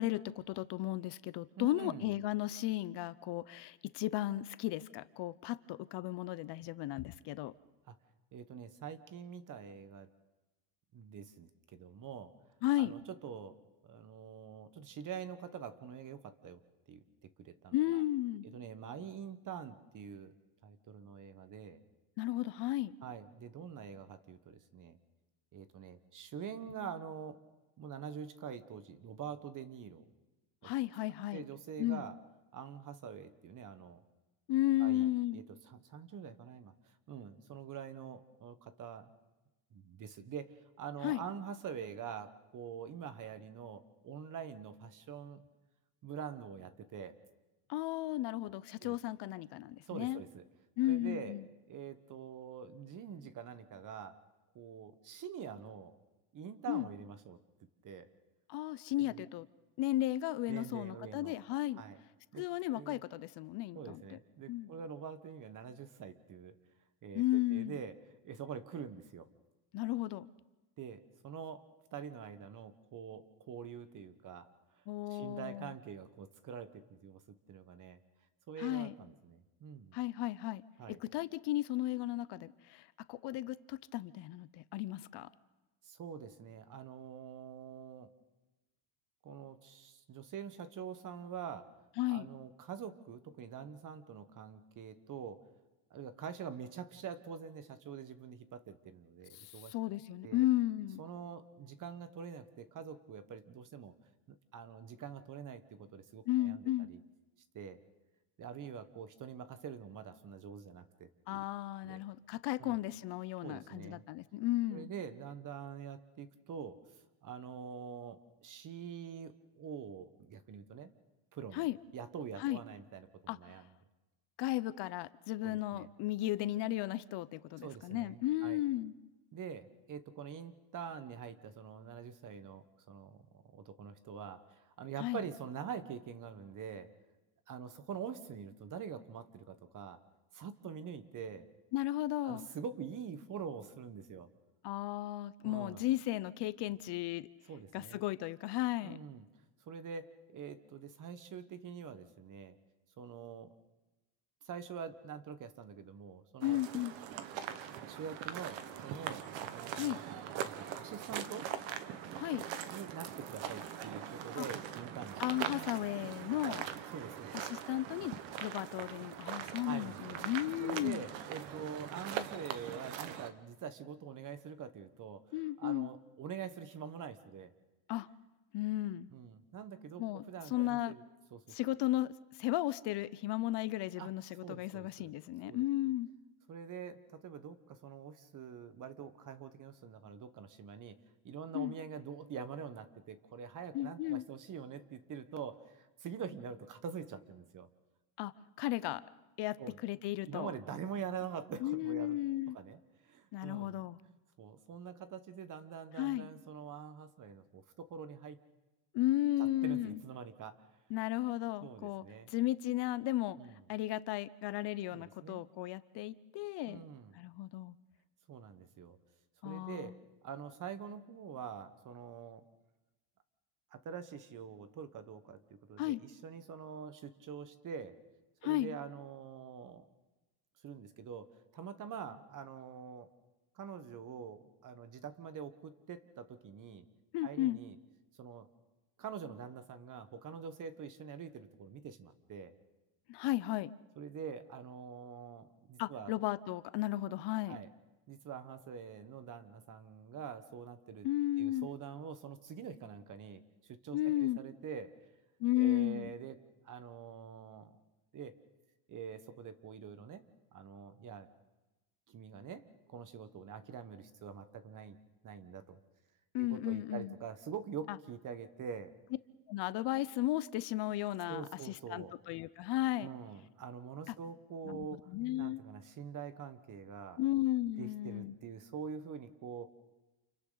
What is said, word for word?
れるってことだと思うんですけど、うどの映ん。画のシーンがこう一番好きですか？こうパッと浮かぶもので大丈夫なんですけど。あ、えっとね、最近見た映画ですけども、はい。あの、ちょっと、あの、ちょっと知り合いの方がこの映画良かったよって言ってくれたうーのが、えっとん。ね、マイ・インターンっていうタイトルの映画で、なるほど、はい。はい。で、どんな映画かというとですね、えっとね、主演があの、もうななじゅう近い当時、ロバート・デ・ニーロだったはいんですよ。で、はいはい。女性うん。がアン・ハサウェイっていうね、あの、う若い、ーん。えっと、ささんじゅう代かな、今。うん、そのぐらいの、お方です。で、あの、アはい。ン・ハサウェイが、こう、今流行りのオンラインのファッションブランドをやってて、ああ、なるほど、社長さんか何かなんですそうですそうね。です。うんうそれんうん。で、えっと、人事か何かが、こう、シニアのインターンを入うん。れましょうって言って、ああ、シニアというと、年齢が上の年層の方で齢が上の、はい。はい。で、普通はね、若い方ですもんね、インターンって。そうですね。で、うん。これがロバート・デ・ニーロがななじゅっさいっていう、えうーえ、設定ん。で、え、そこに来るんですよ。なるほど。で、そのふたりの間のこう、交流というか、お信頼お。関係がこう作られていく様子っていうのがね、そういう映画だっはい。たんですね。うん。はいはいはい。え、はい。具体的にその映画の中で、あ、ここでグッときたみたいなのってありますか？そうですね。あの、この、し女性の社長さんは、はい。あの、家族、特に旦那さんとの関係と、あるいは会社がめちゃくちゃ当然ね、社長で自分で引っ張ってってるので、忙しそうくですよね。うて、そん。の時間が取れなくて、家族をやっぱりどうしても、ん、あの、時間が取れないっていうことですごく悩うんうん。んでたりして、で、あるいはこう人に任せるのもまだそんな上手じゃなくてっていうああ、なるで、ほど。抱えうん、込んでしまうようそうでな感じだっすね。たんですね。うそれん。でだんだんやっていくと、あの、シーイーオー、逆に言うとね、プロの、はい。雇う雇わはい。ないみたいなこともあ、悩んで、外部から自分のそうですね。右腕になるような人っていうことでそうすかね。うですね、はい。ーん。で、えっと、このインターンに入ったそのななじゅっさいのその男の人は、あの、やっはい。ぱりその長い経験があるんで、あの、そこのオフィスにいると誰が困ってるかとか、さっと見抜いて、なるほあの、ど。すごくいいフォローをするんですよ。ああ、もううん。人生の経験値がすそうですね。ごいというか、はい。うんうん。それで、えっと、で、最終的にはですね、その、最初はなんとなくやってたんだけども、そのうんうん。主役の人の、はい。えアシスタントはい。になってくださいっていうことあ、で、インターンにアン・ハサウェイのそうですそうです。アシスタントにロバート・デ・ニーロ、ああ、そうなはい。んですね。うそれーん。で、えっと、アン・ハサウェイは何か実は仕事をお願いするかというと、うんうん。あの、お願いする暇もない人で、あ、うん。うん、なんだけど、こう普もう段そんなから見てる、そうそうそう。仕事の世話をしてる暇もないぐらい自分のあ、仕事がそうですそうで忙しいんです。すね。うそうです。ん。それで、例えばどっかそのオフィス、割と開放的なオフィスの中のどっかの島に、いろんなお土うん。産がどーって山のようになってて、これ早くなんとかしてうんうん。欲しいよねって言ってると、次の日になると片付いちゃってるんですよ。あ、彼がやってくそう。れている今までと。誰もやらなかったうことをやるーん。とかね。なるほうん。ど。そう、そんな形でだんだんだんはい。だんそのアン・ハサウェイのこう懐に入っうーちゃってるんですよ、いつん。の間にか。なるほど。そうですこう地ね。道な、でもうん。ありがたいがられるようそうなことをですね。こうやっていうて、なん。るほど。そうなんですよ。それああ。で、あの、最後の方は、その、新しい仕様を取るかどうかっていうことで、はい。一緒にその出張して、それはい。であの、するんですけど、たまたまあの、彼女をあの、自宅まで送ってった時に、帰りうんうん。に、その、彼女の旦那さんが他の女性と一緒に歩いてるところを見てしまって、はいはい。それであの、実あ、ロはバートが、なるほど、はい。はい。実はアン・ハサウェイの旦那さんがそうなってるうーっていう相ん。談を、その次の日かなんかに出張う先でされん。て、うーん。ええ、で、あの、で、ええ、そこでこう色々ね、あの、いや、君がね、この仕事をね、諦める必要は全くないないんだといううんうんことを言ったうん。りとか、すごくよくあ、聞いてあげて、ね、のアドバイスもしてしまうようなアそうそうシスタントというそか、はう。うい。ん、あの、ものあ、すごくなるほどこう、なんていうね。かな、信頼関係がうーできてるっん。ていう、そういう風にこう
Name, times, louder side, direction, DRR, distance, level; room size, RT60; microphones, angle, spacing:
voice 1, 0.0-7.5 12.6-12.9 17.7-18.5 22.2-23.0 30.6-31.4 31.8-32.1 34.5-35.4 41.0-41.2 47.7-50.2 50.8-51.4 56.7-56.9 58.5-59.5 59.8-61.8 62.4-64.0 64.5-64.7 67.1-67.8 69.7-70.3 74.9-75.7 78.6-78.9 79.9-80.6 80.9-85.3 92.0-92.3 99.3-101.0 106.3-106.9 111.3-114.9 121.5-121.8 122.4-122.6 123.3-123.4 124.4-128.9 135.0-135.2 141.7-142.5 144.6-147.3 147.7-149.0 156.4-156.9 159.7-160.0 162.2-162.4 164.4-164.5 165.2-166.6 167.3-168.1 168.4-171.0 175.3-175.9 177.9-178.1 178.5-179.1 180.0-180.2 180.5-180.9 181.5-186.1 191.5-191.7 193.7-194.2 198.2-198.3 198.6-199.0 199.4-199.6 199.8-200.5 201.6-202.6 203.3-204.0 206.0-206.3 208.9-210.0 210.9-213.4 213.7-216.8 217.1-217.8 219.4-219.9 225.8-226.0 228.4-228.8 237.1-237.6 243.1-243.7 245.8-247.6 251.0-251.7 253.9-254.4 255.4-256.1 266.3-267.1 267.9-268.0 269.5-273.1 274.1-274.2 274.6-275.6 277.2-278.3, left 16 dB, 60° left, 16 dB, 0.7 m, -34 dB
voice 2, 1.6-2.1 7.9-8.0 8.3-10.1 10.9-12.3 12.8-13.6 13.8-16.6 16.9-18.0 18.5-20.3 20.6-21.8 23.0-25.0 25.5-27.4 27.8-30.0 30.6-30.7 31.3-32.1 32.5-34.0 34.8-36.7 37.1-39.1 39.7-45.4 46.0-47.2 48.8-49.0 49.9-50.4 50.8-51.3 51.7-54.2 54.5-56.0 56.3-57.4 57.8-58.1 59.0-59.2 60.5-61.4 61.8-62.0 62.3-62.4 62.7-63.0 63.7-66.6 67.0-67.9 68.2-69.3 70.8-74.5 75.1-78.0 78.5-80.0 80.8-81.0 85.8-88.1 89.2-91.7 92.1-95.4 95.9-99.7 100.2-100.5 101.0-103.9 104.3-107.0 107.5-107.8 108.4-111.4 111.8-112.0 112.6-112.8 113.4-114.1 114.7-116.8 117.2-120.9 121.3-123.7 125.4-125.9 127.6-128.6 129.3-136.9 137.5-140.0 140.3-141.5 142.2-144.3 145.4-145.8 147.5-148.0 148.8-149.3 149.7-152.6 153.0-153.5 154.4-156.6 157.9-159.3 159.5-161.5 162.6-165.6 166.4-166.6 166.9-167.3 169.4-170.2 170.6-177.5 179.1-181.0 181.3-181.4 184.0-184.1 184.4-185.1 185.4-185.6 186.5-191.0 191.2-197.7 199.6-199.8 200.3-202.2 202.5-203.8 204.4-208.4 209.4-210.6 211.6-212.3 213.4-213.6 214.9-215.5 216.7-217.2 218.3-219.0 219.4-220.0 220.2-222.4 223.7-228.0 228.4-229.8 230.6-233.1 233.5-236.9 237.2-237.8 238.2-238.5 239.0-242.5 244.0-246.1 247.5-247.7 248.1-251.1 251.4-255.0 255.6-257.8 258.1-258.3 258.9-260.2 260.5-261.3 262.1-265.0 265.2-265.8 266.4-268.9 271.3-272.1 273.0-275.1 275.4-277.2 277.8-279.7, right 7 dB, 40° right, 12 dB, 1.3 m, -45 dB
sound 1, 156.4-173.3, right 10 dB, 70° right, 1.4 m, -42 dB
30.0 x 28.5 x 4.0 m, 1.1 s
cardioid pair, 140°, 48 cm